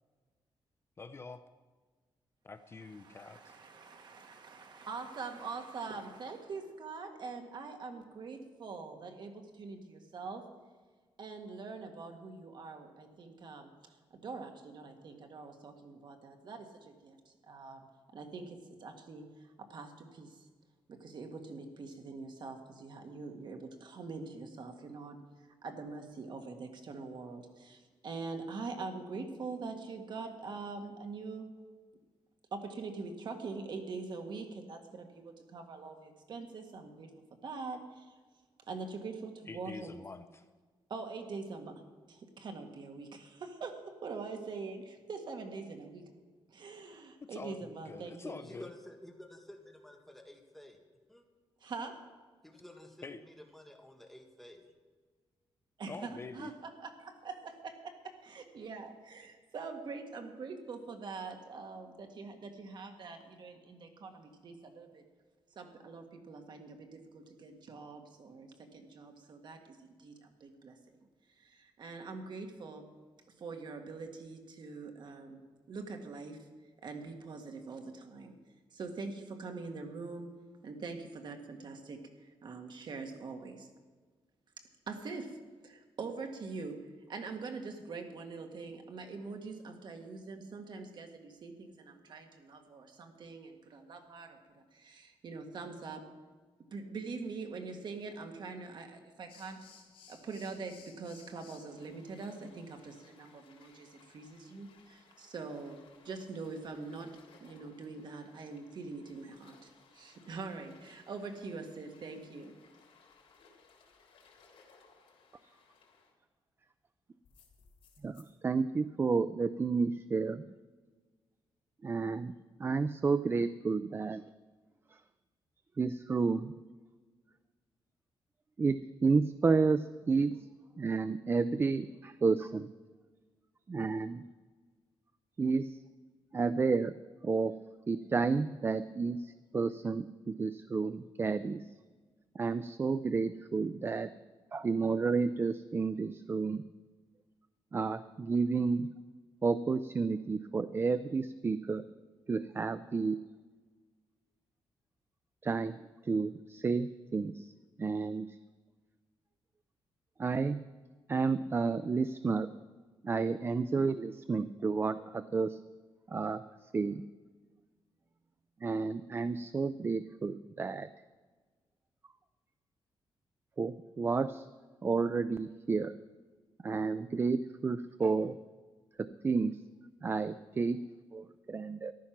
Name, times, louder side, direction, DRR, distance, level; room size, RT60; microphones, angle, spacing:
voice 1, 1.0-1.4 2.4-3.6 39.5-40.5 47.2-47.6 47.9-48.7 53.0-53.2 55.9-56.5, left 4 dB, 25° left, 10 dB, 0.5 m, -46 dB
voice 2, 3.0-10.4 11.2-17.9 18.1-20.5 20.9-25.2 25.6-31.5 32.5-37.1 37.4-38.1 38.7-40.0 40.9-41.8 42.1-46.0 46.5-48.4 51.6-52.0 55.8-65.0 65.6-70.8 71.4-72.8 73.4-75.4 75.7-76.4 76.8-78.4 78.7-80.3 80.6-83.7 84.9-86.8 87.1-96.0 96.7-99.6 100.1-105.8 106.0-107.1 107.4-112.5, right 4 dB, 55° right, 4 dB, 1.7 m, -44 dB
voice 3, 48.2-50.8 51.1-51.2 52.4-54.6, left 1 dB, ahead, 2 dB, 1.8 m, -52 dB
sound 1, 99.3-116.1 117.2-118.2, left 5 dB, 85° left, 3.4 m, -62 dB
voice 4, 118.0-120.4 121.8-122.3 122.6-124.2 124.9-125.0 125.8-126.5 128.6-130.5 130.8-132.7 133.7-134.2 135.4-135.8 136.3-136.9 137.2-137.6 137.9-141.7 142.3-144.1 144.5-146.6 147.7-148.9 149.4-151.8 152.3-153.2 155.4-155.8 156.0-157.5 157.8-158.4 160.2-160.6 161.1-162.5 163.0-165.6 166.1-167.0 168.6-170.9 173.6-174.5 174.8-176.0 176.6-178.4 179.0-179.6 180.0-180.8 181.1-181.9, right 4 dB, 25° right, 13 dB, 0.4 m, -31 dB
14.0 x 12.0 x 6.0 m, 1.4 s
wide cardioid pair, 145°, 9 cm